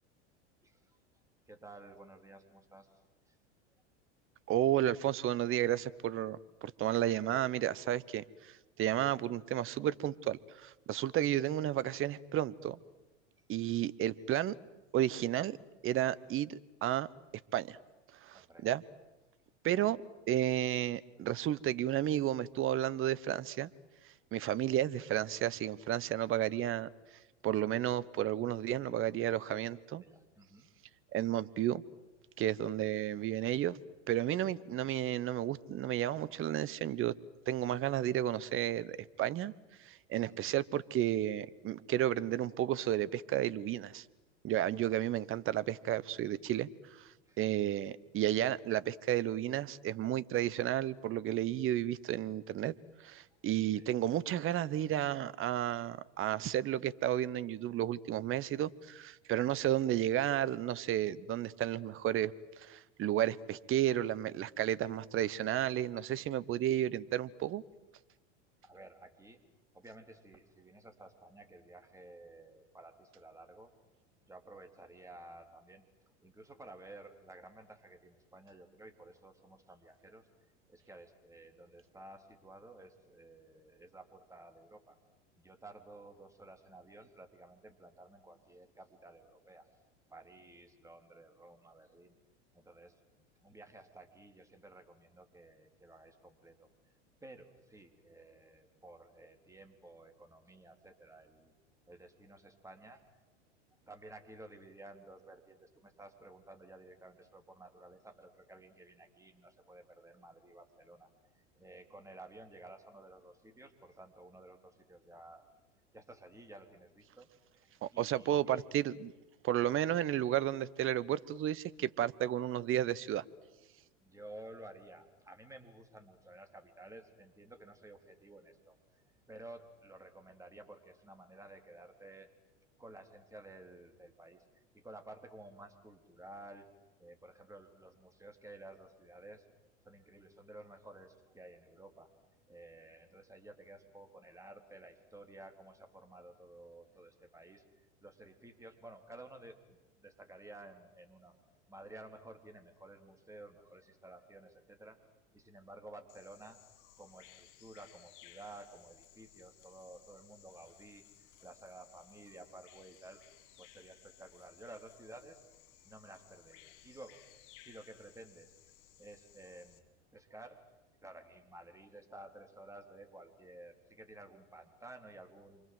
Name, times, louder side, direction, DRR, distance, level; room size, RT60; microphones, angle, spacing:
voice 1, 1.5-2.9 3.3-3.4 18.3-18.7 30.0-30.8 40.3-40.5 47.3-47.4 53.7-53.9 68.6-69.4 69.7-73.7 74.3-75.8 76.2-80.2 80.7-85.0 85.4-89.7 90.1-92.2 92.5-96.7 97.2-101.5 101.9-103.0 103.9-111.1 111.5-115.4 115.9-117.3 117.6-118.6 124.0-129.0 129.3-132.3 132.8-136.7 137.0-139.5 139.9-142.1 142.5-147.6 148.0-151.4 151.7-155.0 155.3-156.6 157.0-161.0 161.4-163.2 163.6-165.4 165.8-167.2 167.6-168.5 169.0-169.8 170.1-170.6 171.0-175.6, right 2 dB, 10° right, 5 dB, 3.8 m, -54 dB
voice 2, 4.5-12.8 13.5-14.5 14.9-15.6 15.8-17.1 17.5-17.8 18.2-18.8 19.6-20.0 20.3-23.7 24.3-26.9 27.4-30.0 31.1-31.8 32.4-33.8 34.1-37.1 37.5-39.5 39.8-44.0 44.4-47.1 47.4-52.7 53.0-62.3 62.6-67.6 117.8-119.1 119.4-123.2, right 12 dB, 35° right, 17 dB, 1.1 m, -32 dB
Bird vocalization bird call bird song, 156.1-169.8, left 13 dB, 65° left, 3.9 m, -61 dB
28.5 x 25.0 x 7.9 m, 1.1 s
hypercardioid pair, 100°, 36 cm